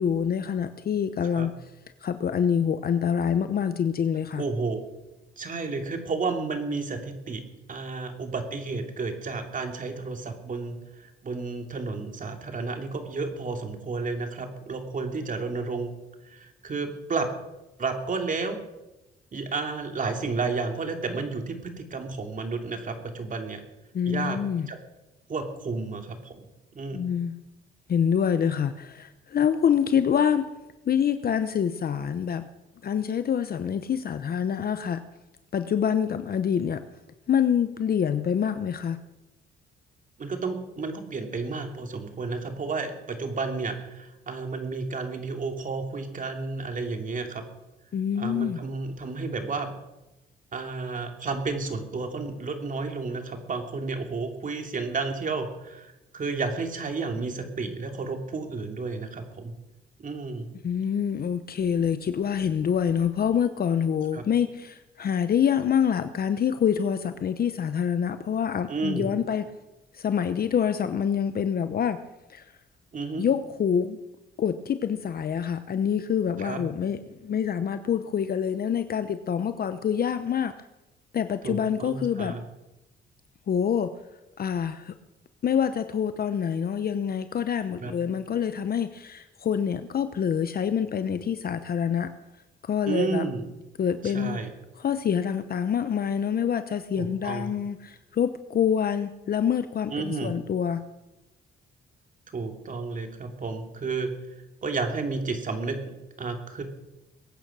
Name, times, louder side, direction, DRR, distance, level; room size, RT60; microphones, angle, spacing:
voice 1, 0.0-1.5 2.0-4.4 23.9-24.7 26.9-27.4 27.9-30.5 30.9-32.4 32.8-35.0 35.5-36.8 37.3-39.0 47.9-48.6 60.6-69.5 69.9-72.0 72.3-72.4 73.2-74.0 74.4-80.5 81.1-82.4 83.5-83.9 84.4-84.9 85.4-92.1 92.6-93.2 93.8-94.4 94.8-100.8, left 8 dB, 50° left, 11 dB, 0.9 m, -26 dB
voice 2, 4.4-4.8 5.4-7.4 7.7-15.9 16.2-17.3 17.8-18.6 19.3-23.6 24.0-24.4 24.7-24.8 25.3-26.4 26.7-27.1 40.2-47.4 48.2-49.8 50.5-59.5 60.0-60.5 64.1-64.2 68.7-69.1 72.9-73.2 76.4-76.6 81.4-82.4 87.8-87.9 92.9-93.4 94.0-94.5 97.0-97.5 99.9-100.3 102.3-104.1 104.6-106.6, right 4 dB, 40° right, 4 dB, 2.9 m, -31 dB
21.5 x 9.2 x 6.3 m, 0.98 s
cardioid pair, 90°, 20 cm